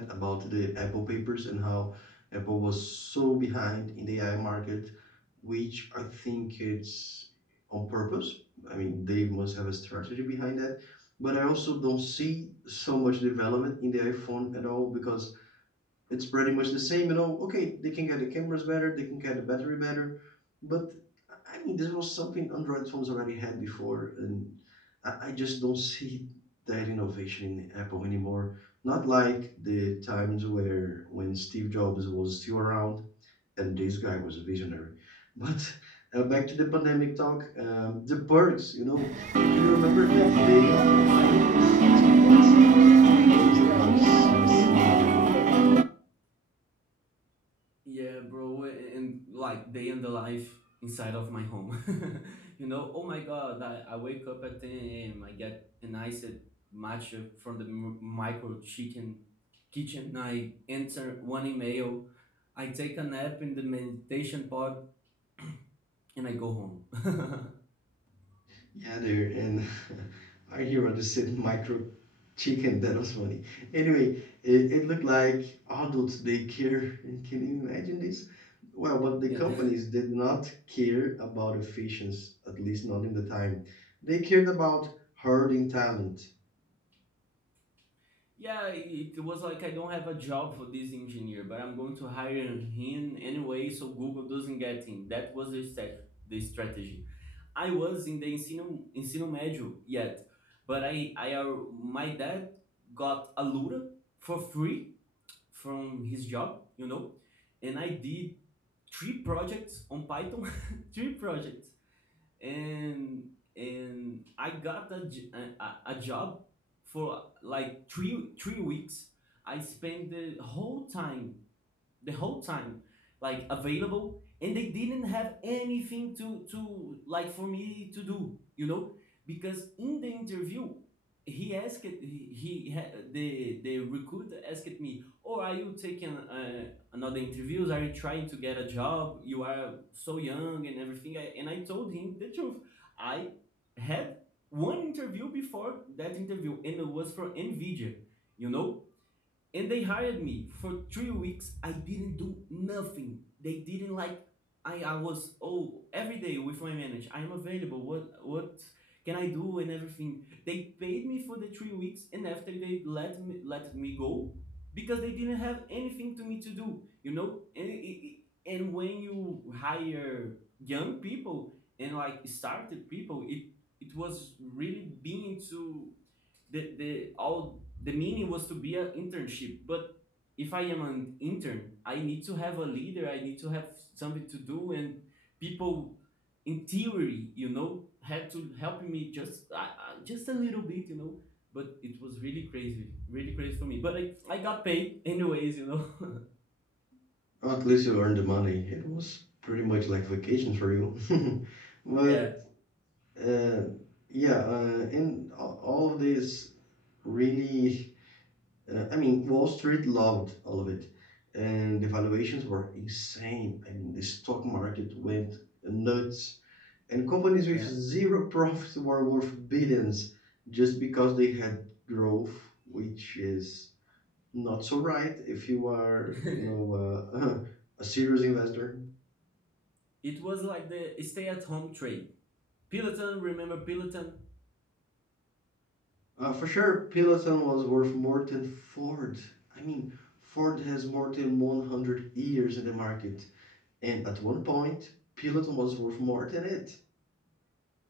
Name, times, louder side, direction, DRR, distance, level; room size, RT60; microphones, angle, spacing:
voice 1, 0.0-4.8 5.4-7.2 7.7-8.3 8.6-15.3 16.1-20.1 20.6-20.8 21.4-24.5 25.0-26.2 26.7-28.5 28.8-33.0 33.6-45.2 68.7-71.8 72.4-78.5 78.7-84.9 85.2-86.3 197.4-199.2 199.4-202.2 203.2-203.8 204.1-206.5 207.0-207.8 208.7-210.8 211.3-215.3 215.6-216.3 216.9-220.1 220.5-221.6 221.9-222.4 222.7-223.7 224.3-227.4 227.8-228.9 236.2-239.3 239.5-239.9 240.3-243.5 243.8-244.8 245.2-246.7, equal, 45° left, -4 dB, 3.6 m, -30 dB
sound 1, 39.0-45.8, right 5 dB, 40° right, 0.3 m, -19 dB
voice 2, 47.9-50.5 50.8-55.5 55.8-56.3 56.7-59.2 59.7-62.0 62.6-64.8 65.4-65.5 66.2-67.5 79.2-79.6 88.4-95.9 96.3-100.1 100.7-102.5 102.9-103.8 104.2-104.8 105.5-106.5 106.8-107.0 107.6-108.3 108.9-111.5 112.4-113.2 113.6-116.3 116.9-119.0 119.5-121.3 122.0-122.7 123.2-124.1 124.4-128.3 128.6-128.8 129.3-130.7 131.3-135.0 135.2-142.5 143.0-143.3 143.8-144.1 144.5-147.9 148.4-148.7 149.5-154.1 154.6-158.7 159.1-160.2 160.5-164.2 164.7-166.7 167.0-168.1 168.4-170.3 170.6-171.4 171.8-173.4 173.9-175.9 176.5-179.8 180.4-183.6 184.0-184.9 185.4-185.9 186.5-187.7 188.0-191.1 191.5-196.2 201.9-202.3 217.5-217.7 226.1-226.5 230.0-232.0 232.7-234.1, equal, 10° right, -1 dB, 1.5 m, -37 dB
8.3 x 4.4 x 4.8 m, 0.39 s
head